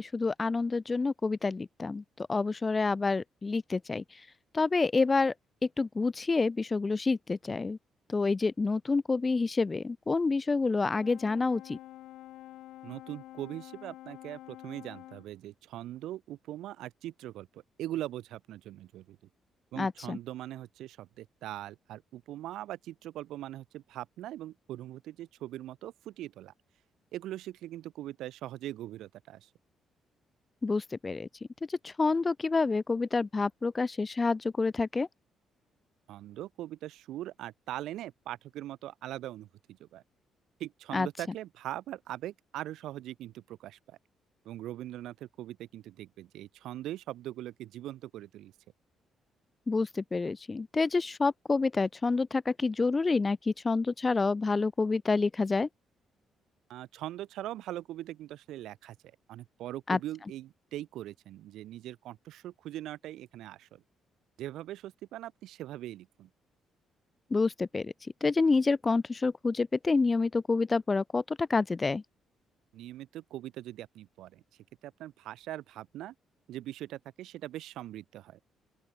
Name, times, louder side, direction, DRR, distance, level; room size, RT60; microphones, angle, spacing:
voice 1, 0.0-2.0 2.3-4.0 4.5-5.3 5.6-7.8 8.1-11.8 19.8-20.2 30.6-31.3 31.7-35.1 40.9-41.1 49.7-55.7 59.9-60.0 67.3-67.9 68.2-72.0, left 3 dB, 25° left, 0.4 m, -28 dB
Brass instrument, 10.9-15.3, left 15 dB, 90° left, 2.6 m, -48 dB
voice 2, 12.8-19.2 19.7-26.5 27.1-29.5 36.1-40.0 40.6-44.0 44.4-48.5 56.7-59.0 59.3-63.8 64.4-66.3 72.7-74.4 74.8-76.1 76.5-78.4, right 14 dB, 85° right, 6.3 m, -41 dB
open air
cardioid pair, 90°, 0 cm